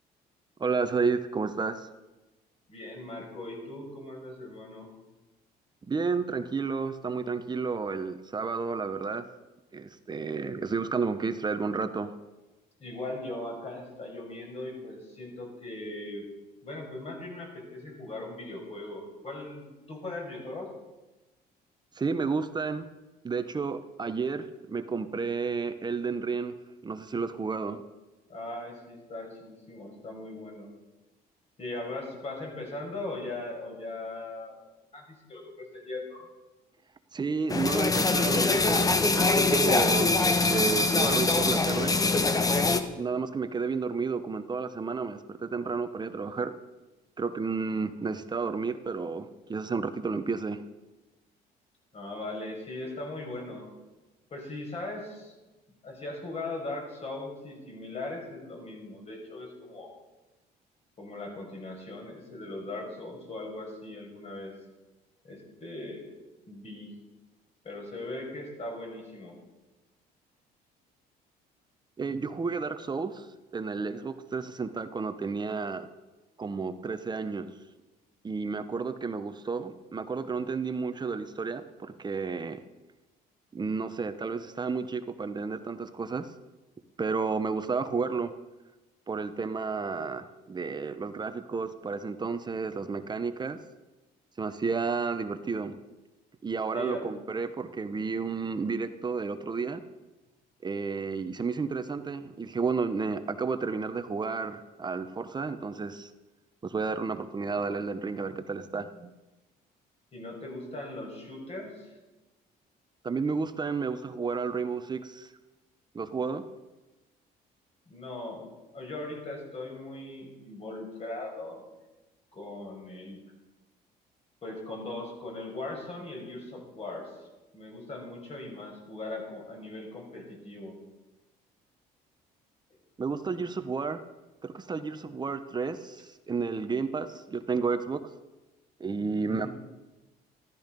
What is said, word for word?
Hola Said, ¿cómo estás? Bien, Marco, ¿y tú cómo andas, hermano? Bien, tranquilo, está muy tranquilo el sábado, la verdad. Este, estoy buscando con qué distraerme un rato. Igual yo acá está lloviendo y pues siento que, bueno, pues más bien me apetece jugar un videojuego. ¿Cuál? ¿Tú juegas videojuegos? Sí, me gustan. De hecho, ayer me compré Elden Ring, no sé si lo has jugado. Ay, sí, está chidísimo, está muy bueno. ¿Y ya vas, vas empezando o ya, o ya... Ah, dices que lo compraste ayer, ¿no? Sí, no lo he terminado porque estaba muy por la tarde. Nada más que me quedé bien dormido, como en toda la semana me desperté temprano para ir a trabajar. Creo que mm, necesitaba dormir, pero quizás en un ratito lo empiece. Ah, vale, sí, está muy bueno. Pues si sabes, si has jugado Dark Souls y similares, es lo mismo. De hecho, es como como la continuación ese de los Dark Souls o algo así alguna vez este vi, pero se ve que está buenísimo. Eh, yo jugué Dark Souls en el Xbox trescientos sesenta cuando tenía como trece años y me acuerdo que me gustó, me acuerdo que no entendí mucho de la historia porque, no sé, tal vez estaba muy chico para entender tantas cosas, pero me gustaba jugarlo por el tema de los gráficos para ese entonces, las mecánicas, se me hacía divertido. Y ahora Sí, lo a- compré porque vi un directo del otro día eh, y se me hizo interesante. Y dije, bueno, ne- acabo de terminar de jugar al Forza, entonces pues voy a dar una oportunidad al Elden Ring a ver qué tal está. ¿y no te gustan los shooters? También me gusta, me gusta jugar al Rainbow Six. ¿Lo has jugado? No, yo ahorita estoy muy involucrado con el, pues con dos, con el Warzone y el Gears of Wars. Me gustan mucho y más jugar a, co- a nivel competitivo. Me gusta el Gears of War. Creo que está el Gears of War tres en el Game Pass. Yo tengo Xbox. Y me,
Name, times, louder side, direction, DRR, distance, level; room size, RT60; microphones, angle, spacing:
voice 1, 0.6-1.9 5.9-9.2 9.7-12.1 21.9-22.9 23.2-26.6 26.8-27.8 37.1-42.0 42.9-46.6 47.2-50.6 72.0-73.3 73.5-75.9 76.4-77.5 78.2-82.6 83.5-86.3 87.0-88.3 89.1-93.6 94.4-95.8 96.4-99.8 100.6-106.1 106.6-109.1 113.0-115.3 115.9-116.4 133.0-134.0 134.4-138.0 138.8-139.5, right 4 dB, 25° right, 10 dB, 1.0 m, -31 dB
voice 2, 2.7-4.9 12.8-16.3 16.6-20.7 28.3-30.7 31.6-34.6 34.9-36.3 51.9-53.7 54.3-55.3 55.8-59.9 61.0-64.5 65.2-66.0 66.5-66.9 67.6-69.3 96.7-97.1 110.1-112.0 117.9-121.6 122.3-123.2 124.4-127.2 127.5-130.8 139.3-139.5, left 2 dB, 40° left, 0 dB, 5.8 m, -39 dB
sound 1, 37.5-42.8, left 3 dB, 20° left, 1.1 m, -23 dB
14.5 x 13.5 x 5.4 m, 1.1 s
cardioid pair, 110°, 17 cm